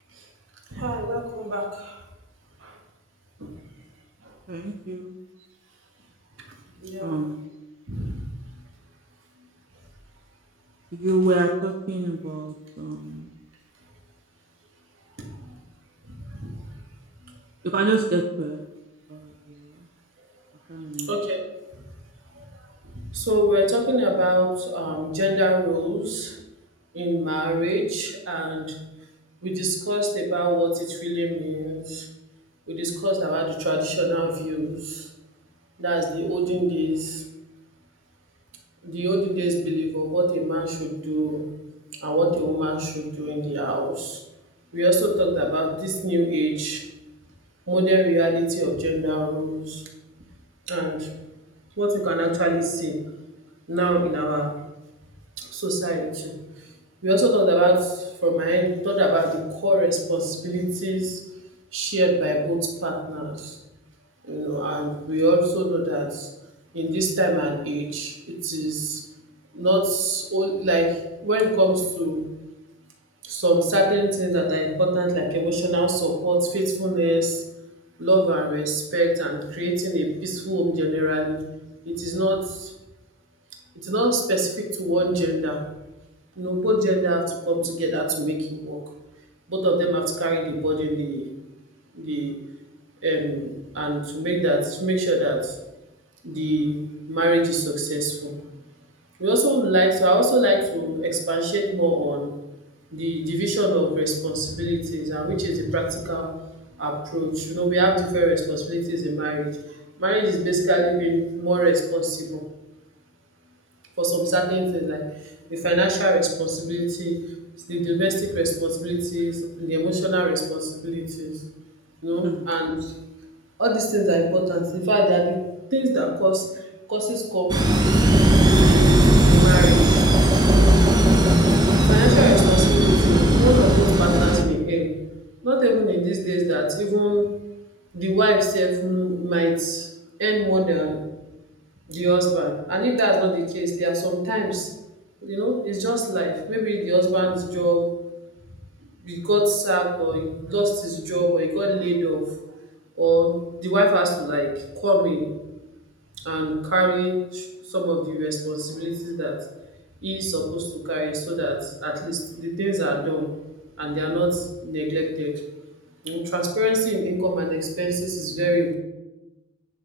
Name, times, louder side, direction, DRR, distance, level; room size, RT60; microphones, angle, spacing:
voice 1, 0.7-2.0 2.6-2.7 3.4-3.5 4.2-4.3 6.8-7.2 7.9-8.2 15.2-15.3 16.3-16.4 21.1-21.4 22.4-22.5 23.1-26.4 26.9-28.8 29.4-32.1 32.7-35.1 35.8-37.2 38.8-41.4 42.0-44.2 44.7-46.8 47.7-49.8 50.7-51.1 51.8-53.0 53.7-54.5 55.4-56.3 57.0-61.2 61.7-63.6 64.3-66.3 66.7-69.0 69.5-72.2 73.2-77.4 78.0-81.4 81.8-82.7 83.8-85.6 86.4-88.8 89.5-91.3 91.9-92.3 93.0-95.6 96.2-96.8 97.1-98.3 99.2-102.3 102.9-106.3 106.8-109.5 110.0-112.4 114.0-115.0 115.5-117.2 117.7-121.4 122.0-122.9 123.6-125.4 125.7-126.4 126.9-128.0 128.6-130.0 130.5-130.7 131.8-134.9 135.4-137.3 137.9-139.9 140.2-141.0 141.9-144.7 145.2-147.8 149.0-152.2 153.0-155.2 156.2-159.3 160.0-163.3 163.8-165.3 166.0-168.8, right 1 dB, 70° right, 1 dB, 2.1 m, -23 dB
voice 2, 4.5-5.2 7.0-7.4 10.9-13.3 17.7-18.7 19.1-19.3 20.7-21.1 122.2-122.5, right 2 dB, 50° right, 3 dB, 0.7 m, -26 dB
sound 1, 127.5-134.4, right 1 dB, 20° right, 1.0 m, -16 dB
10.0 x 6.5 x 5.0 m, 0.99 s
head